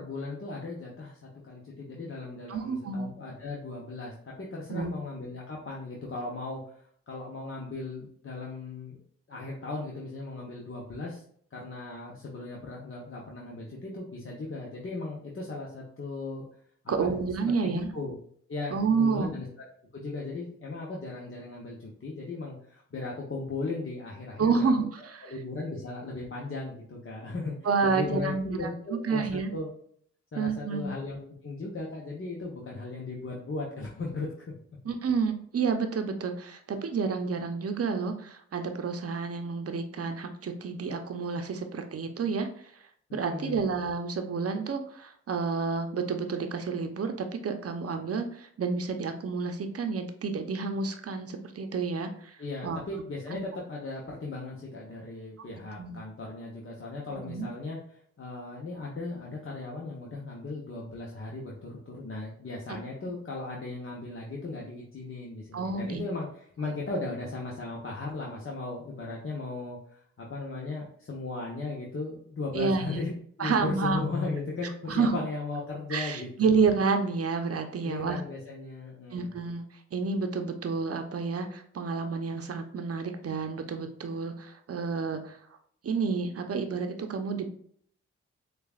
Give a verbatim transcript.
Per bulan tuh ada jatah satu kali cuti, jadi dalam dalam setahun Oh. tuh ada dua belas, tapi terserah mau ngambilnya kapan gitu. Kalau mau kalau mau ngambil dalam akhir tahun gitu, misalnya mau ngambil dua belas karena sebelumnya pernah nggak nggak pernah ngambil cuti itu bisa juga. Jadi emang itu salah satu apa, Keunggulannya ya? strategiku. Ya, keunggulan Oh. dan strategiku juga. Jadi emang aku jarang-jarang ngambil cuti, jadi emang biar aku kumpulin di akhir-akhir tahun Oh. supaya liburan bisa lebih panjang gitu, Kak. Dan Wah, liburan itu jarang-jarang itu juga salah ya. satu salah satu hal Mhm. yang penting juga, Kak, jadi itu bukan hal yang dibuat-buat kalau menurutku. Mhm, iya betul betul. Tapi jarang-jarang juga loh ada perusahaan yang memberikan hak cuti diakumulasi seperti itu ya. Berarti Mhm. dalam sebulan tuh, eee, betul-betul dikasih libur tapi gak kamu ambil dan bisa diakumulasikan ya, tidak dihanguskan seperti itu ya. Iya, Wah, tapi biasanya keren loh. tetap ada pertimbangan sih, Kak, dari Oh pihak gitu. kantornya juga. Soalnya kalau Mhm. misalnya, eee, ini ada ada karyawan yang udah ngambil dua belas hari berturut-turut. Nah, biasanya Mhm. itu kalau ada yang ngambil lagi itu nggak diizinin biasanya. Oh, Dan itu emang emang kita udah udah sama-sama paham lah, masa mau ibaratnya mau, apa namanya, semuanya gitu dua Iya belas iya, hari paham libur paham. semua gitu kan, siapa yang mau kerja gitu. Giliran ya berarti ya. Wah, Giliran biasanya, mhm. mhm, ini betul-betul apa ya, pengalaman yang sangat menarik dan betul-betul, eee, ini apa, ibarat itu kamu dip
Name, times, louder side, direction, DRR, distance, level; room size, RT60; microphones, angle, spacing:
voice 1, 0.0-9.0 9.3-11.2 11.5-16.5 16.8-17.2 17.6-18.2 18.5-19.5 19.9-24.7 25.2-29.7 30.3-34.5 43.1-43.7 52.4-73.1 73.4-76.5 77.8-79.4, left 3 dB, 45° left, -3 dB, 1.0 m, -37 dB
voice 2, 2.5-3.1 4.7-4.9 16.9-17.9 18.7-19.3 24.4-25.3 27.6-29.5 30.4-30.9 34.8-42.5 43.1-52.4 52.6-52.8 55.8-56.0 57.1-57.5 65.5-66.0 72.5-73.0 73.4-74.0 74.9-75.2 75.9-78.2 79.1-79.6 79.9-85.4 85.8-87.5, right 5 dB, 50° right, 6 dB, 0.7 m, -29 dB
6.4 x 2.4 x 2.4 m, 0.62 s
supercardioid pair, 45°, 30 cm